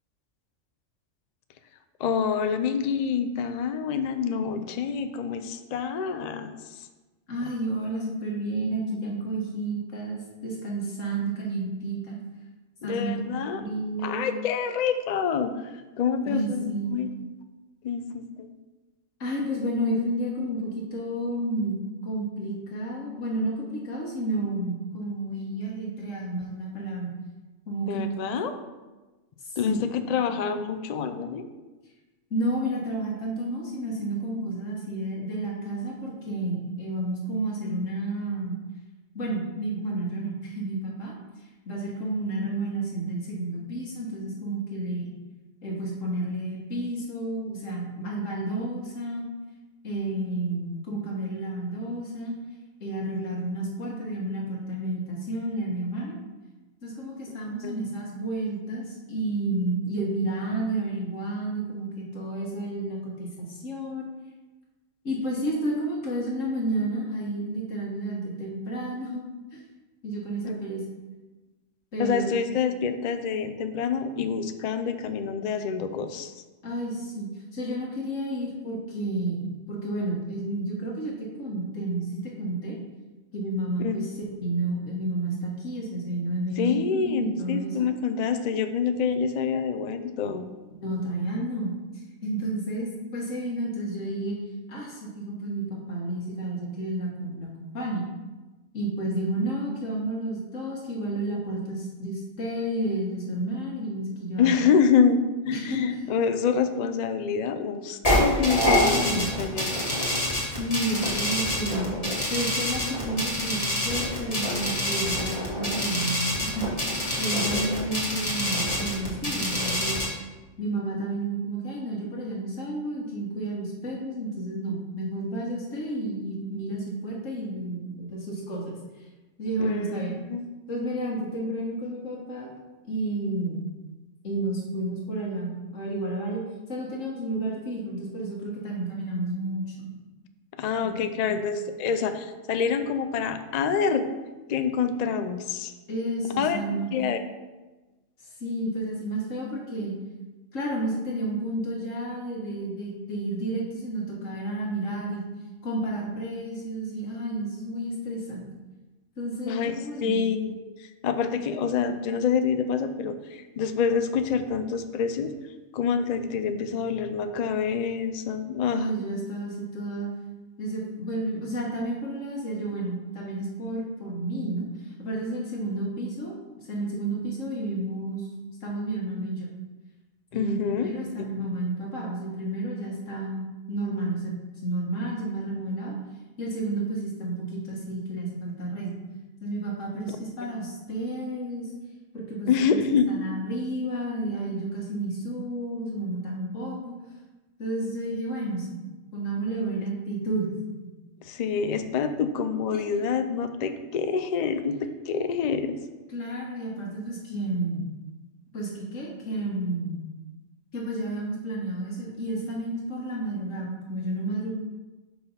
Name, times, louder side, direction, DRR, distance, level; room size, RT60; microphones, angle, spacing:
voice 1, 2.0-6.9 12.8-13.6 14.0-17.1 17.8-18.5 27.9-28.5 29.6-31.5 57.6-57.7 70.4-70.6 72.0-76.3 83.8-84.0 86.6-90.5 104.4-109.8 129.6-130.5 140.6-144.1 144.5-145.7 146.4-147.2 159.5-159.8 160.0-165.3 165.7-168.9 180.3-180.9 190.1-190.2 192.5-193.1 201.2-205.7, left 6 dB, 65° left, 8 dB, 0.4 m, -27 dB
voice 2, 7.3-12.2 12.8-13.1 13.6-14.3 16.3-16.9 19.2-27.1 27.7-28.1 29.6-29.8 30.3-30.4 32.3-38.6 39.2-41.2 41.7-45.1 45.6-49.2 49.8-52.3 52.8-56.2 56.8-64.1 65.0-69.2 69.5-69.6 70.0-70.8 71.9-72.3 76.6-81.1 81.4-82.8 83.3-84.1 84.4-87.9 90.8-91.7 92.2-94.4 94.7-98.1 98.7-104.5 105.5-106.0 108.8-109.3 110.6-111.9 112.3-116.7 117.2-120.0 120.6-128.8 129.4-130.2 130.7-132.5 132.9-133.7 134.2-136.4 136.7-139.9 140.8-140.9 145.9-147.0 148.4-149.9 150.5-155.2 155.6-158.5 159.2-160.2 168.7-170.1 170.6-174.7 175.0-176.3 176.7-178.3 178.6-179.5 180.3-184.3 184.6-186.0 186.4-189.0 189.4-191.7 192.1-192.8 193.1-197.0 197.6-198.8 199.1-200.5 202.7-203.0 206.1-207.8 208.5-210.0 210.7-214.5, right 1 dB, 85° left, -2 dB, 1.8 m, -31 dB
sound 1, 108.0-120.0, left 1 dB, 30° left, 1.8 m, -26 dB
5.6 x 4.1 x 5.6 m, 1.2 s
omnidirectional pair, 1.3 m